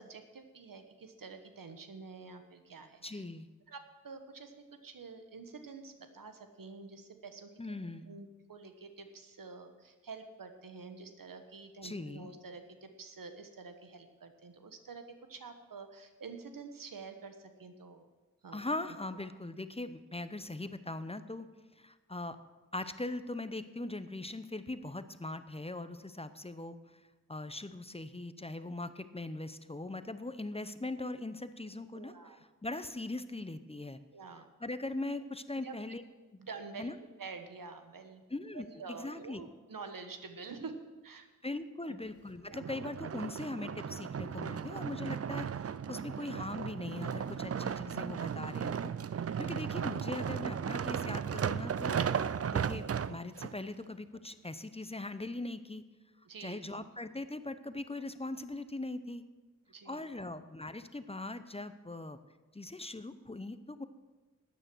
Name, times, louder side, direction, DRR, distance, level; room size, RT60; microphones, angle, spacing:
voice 1, 0.0-3.2 3.7-4.5 4.8-7.8 8.0-18.1 18.4-18.6 31.9-32.4 34.1-34.5 35.6-35.8 36.4-36.9 37.2-38.2 38.5-41.3 41.8-42.0 42.5-42.6 56.2-56.9 59.7-60.0, right 4 dB, 85° right, 7 dB, 1.2 m, -48 dB
voice 2, 3.0-3.5 7.6-8.1 11.8-12.3 18.5-21.5 21.8-22.4 22.7-26.8 27.3-32.1 32.6-34.0 34.6-36.0 36.8-36.9 38.3-39.4 41.4-45.5 45.9-48.9 49.4-55.8 56.4-59.2 59.9-62.2 62.5-63.9, left 2 dB, 20° left, 12 dB, 0.7 m, -40 dB
sound 1, 42.5-53.5 54.2-54.3, right 7 dB, 45° right, 0.4 m, -35 dB
12.5 x 9.3 x 6.1 m, 1.2 s
wide cardioid pair, 50°, 33 cm